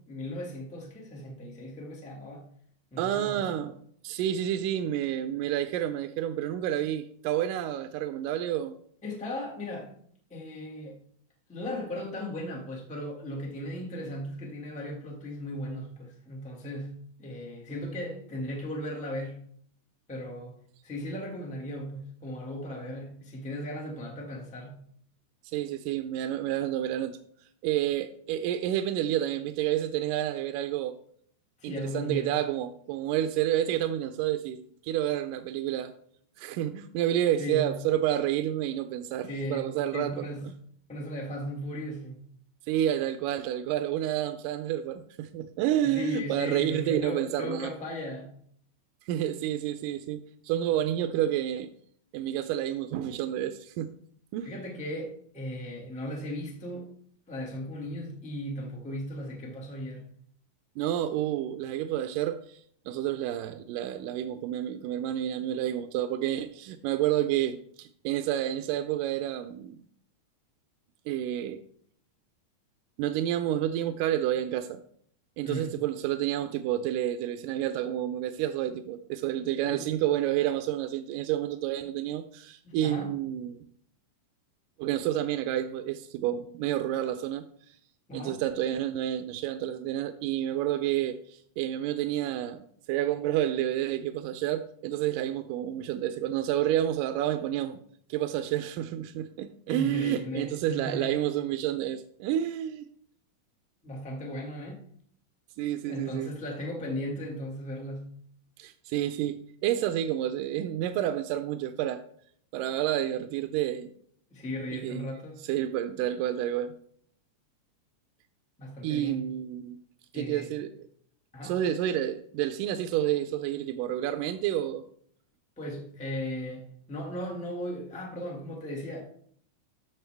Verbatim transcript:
mil novecientos sesenta y seis creo que se llamaba. No sé si la viste. Ah, sí, sí, sí, sí, me, me la dijeron, me dijeron, pero nunca la vi. ¿Está buena? ¿Está recomendable o...? Estaba, mira, eh, no la recuerdo tan buena, pues, pero lo que tiene de interesante es que tiene varios plot twists muy buenos, pues. Entonces, eh, siento que tendría que volverla a ver, pero sí, sí la recomendaría, pues, como algo para ver si tienes ganas de ponerte a pensar. Sí, sí, sí, me la, ano- me la anoto, me la anoto. Eh, eh, eh, es depende del día también, viste que a veces tenés ganas de ver algo Sí, algo interesante que te haga como, como mover el cerebro. Viste que estás muy cansado de decir, quiero ver una película, una película que sea sí, solo para reírme y no pensar, para sí, pasar el sí, rato. pones, pones una de Fast and Furious y... Sí, tal cual, tal cual. Una de Adam Sandler para, Sí, para sí, reírte ese y no no- pensar nunca nada. falla. Sí, sí, sí, sí. Son como niños, creo que en mi casa la vimos un millón de veces. Fíjate que eh, no las he visto, la de Son como niños, y tampoco he visto las de ¿Qué pasó ayer? No, uh, la de que de ayer, nosotros la, la, la vimos con mi, ami- con mi hermano y mi amigo, la vimos toda, porque me acuerdo que en esa, en esa época era, eh, no teníamos, no teníamos cable todavía en casa. Entonces tipo, solo teníamos tipo tele, televisión abierta, como me decías hoy, tipo, eso del, del canal cinco bueno, era más o menos así, en ese momento todavía no teníamos. Y, Ajá, mm, porque nosotros también acá es, es, tipo medio rural la zona. Entonces ajá. está, todavía no, no, no llegan todas las antenas. Y me acuerdo que eh, mi amigo tenía, se había comprado el D V D de ¿Qué pasó ayer? Entonces la vimos como un millón de veces. Cuando nos aburríamos, agarrábamos y poníamos ¿Qué pasó ayer? Increíble. Entonces la, la vimos un millón de veces. Bastante bueno, ¿eh? Sí, sí, sí, Entonces sí. las tengo pendiente de entonces verlas. Sí, sí. Es así como, es- no es para pensar mucho, es para, para verla, divertirte Sí, reírte un y rato. seguir tal cual, tal cual. Bastante Y, bien. mm, ¿qué te iba a Eh, decir? ¿Sos, ajá. de, sos de- del cine así? ¿Sos de, sos de ir tipo regularmente o...? Pues eh, no, no, no voy. Ah, perdón, como te decía.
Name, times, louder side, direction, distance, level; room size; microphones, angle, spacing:
voice 1, 0.0-2.5 2.9-3.5 9.0-9.9 10.3-11.0 11.5-19.4 20.1-24.8 31.6-32.4 37.4-37.8 39.2-40.5 40.9-42.3 45.8-48.4 54.4-57.0 57.3-60.1 75.4-75.7 79.6-79.9 82.6-83.2 88.1-88.4 99.7-101.1 103.8-104.8 105.8-108.2 114.3-115.4 118.6-119.3 120.1-120.5 121.3-121.6 125.6-129.0, left 1 dB, 5° left, 1.1 m, -37 dB
voice 2, 3.0-3.8 4.0-8.8 25.5-27.2 27.6-31.0 31.6-35.9 36.4-40.5 42.7-47.7 49.1-51.7 52.1-53.9 54.3-54.5 60.8-62.6 62.9-69.8 71.1-71.6 73.0-74.8 75.4-83.6 84.8-87.8 88.1-97.8 98.1-102.9 105.6-106.3 108.6-112.0 112.5-113.9 114.7-115.1 115.4-116.7 118.8-119.8 120.1-120.7 121.4-124.9, right 12 dB, 85° right, 2.2 m, -29 dB
13.0 x 6.1 x 3.4 m
omnidirectional pair, 3.7 m